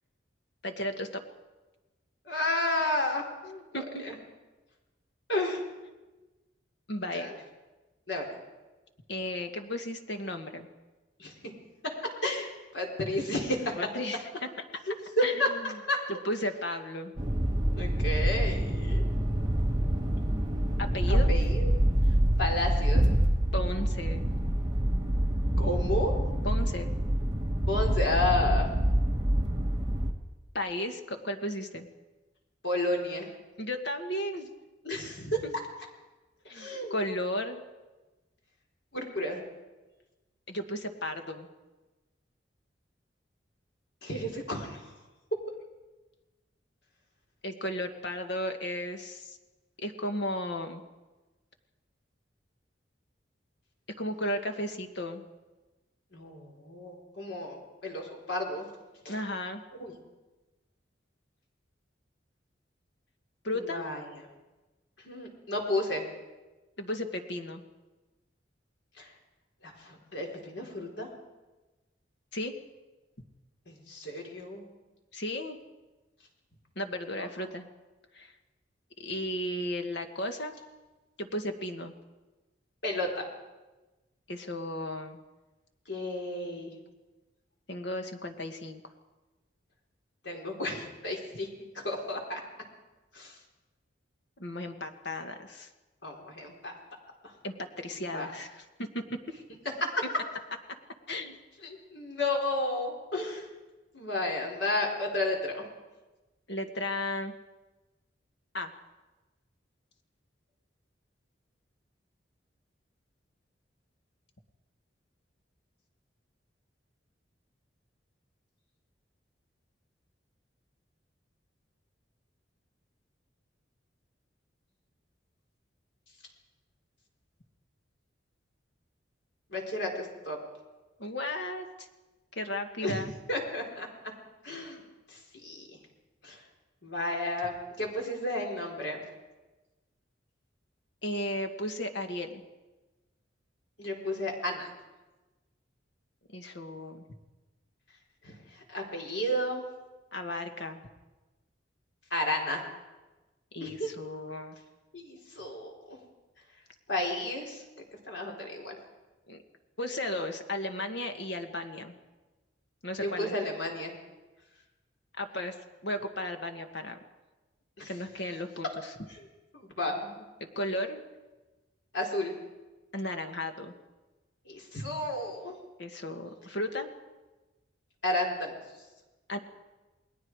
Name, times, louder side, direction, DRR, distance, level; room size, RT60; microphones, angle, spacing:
voice 1, 0.6-1.2 3.7-4.0 6.9-7.3 9.1-10.7 13.8-14.2 15.2-15.3 15.6-15.8 16.2-17.1 20.8-21.3 23.5-24.3 26.4-26.9 30.5-31.9 33.6-34.5 36.5-37.6 40.5-41.5 47.4-49.4 49.8-50.8 54.0-55.2 59.1-59.6 63.4-63.9 66.8-67.6 72.3-72.5 75.1-75.6 76.8-77.7 78.1-78.3 79.0-80.5 81.2-81.9 84.3-85.2 87.7-88.8 94.4-95.7 97.4-99.2 101.1-101.4 106.5-107.3 108.5-108.7 131.0-131.9 132.3-133.1 141.0-142.4 146.3-147.0 150.1-150.8 153.5-154.6 159.3-159.4 159.8-161.9 162.8-163.3 165.2-165.6 165.8-167.0 167.9-168.7 170.6-171.0 172.9-173.7 175.8-176.9 179.3-179.4, left 1 dB, 65° left, 6 dB, 1.8 m, -34 dB
voice 2, 2.2-4.2 5.3-5.6 7.1-7.3 8.1-8.3 11.2-11.5 12.2-13.8 14.9-15.5 15.9-16.0 17.7-19.1 21.1-21.7 22.4-23.1 25.6-26.1 27.7-28.7 32.6-33.3 34.8-35.4 36.4-36.9 38.9-39.4 44.0-44.9 56.1-58.7 59.0-59.2 59.7-59.9 63.5-64.0 65.0-66.0 69.0-69.1 69.6-71.1 73.7-74.6 82.8-83.3 85.9-86.7 90.2-91.5 91.7-92.4 93.1-93.4 96.0-96.7 97.2-97.3 98.1-98.3 99.9-100.0 101.6-103.5 103.9-105.6 129.5-130.4 132.8-133.0 133.3-133.9 134.4-134.8 135.1-135.7 136.2-136.4 136.8-139.0 143.8-144.7 148.2-149.6 152.1-152.6 153.6-153.9 154.9-156.0 156.9-157.6 158.1-158.8 163.0-163.9 167.8-167.9 169.1-169.2 169.5-170.3 171.9-172.3 174.4-175.6 178.0-178.5, left 1 dB, 85° left, 0 dB, 4.5 m, -32 dB
sound 1, 17.2-30.1, right 1 dB, 25° right, 1.8 m, -26 dB
29.0 x 20.0 x 4.8 m, 1.2 s
head